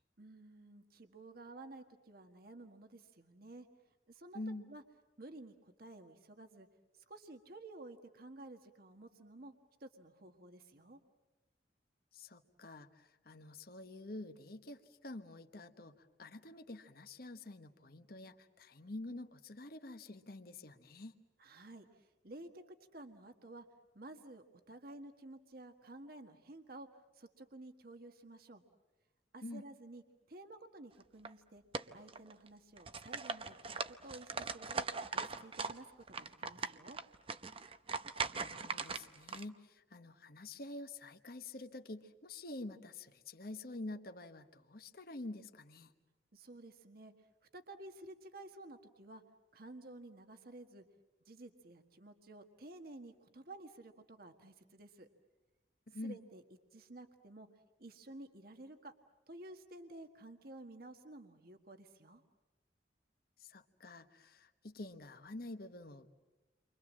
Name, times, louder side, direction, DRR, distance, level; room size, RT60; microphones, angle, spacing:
voice 1, 0.2-3.7 4.1-4.4 4.7-4.8 5.2-6.7 6.9-9.5 9.8-11.0 21.4-22.6 22.9-23.7 23.9-26.9 27.1-28.6 29.3-30.0 30.3-31.6 31.9-33.7 34.0-34.9 35.1-37.0 46.3-49.2 49.5-50.8 51.2-55.1 56.0-56.4 56.7-57.5 57.8-58.9 59.3-62.2, right 2 dB, 55° right, 6 dB, 1.6 m, -53 dB
voice 2, 4.3-4.7 12.1-21.1 29.4-29.6 38.3-45.9 55.9-56.2 63.4-66.1, left 2 dB, 55° left, 7 dB, 1.3 m, -48 dB
sound 1, 31.0-31.3 31.7-32.5 32.8-35.8 36.1-39.4, right 4 dB, 30° right, 0.8 m, -40 dB
30.0 x 25.0 x 7.5 m, 1.1 s
head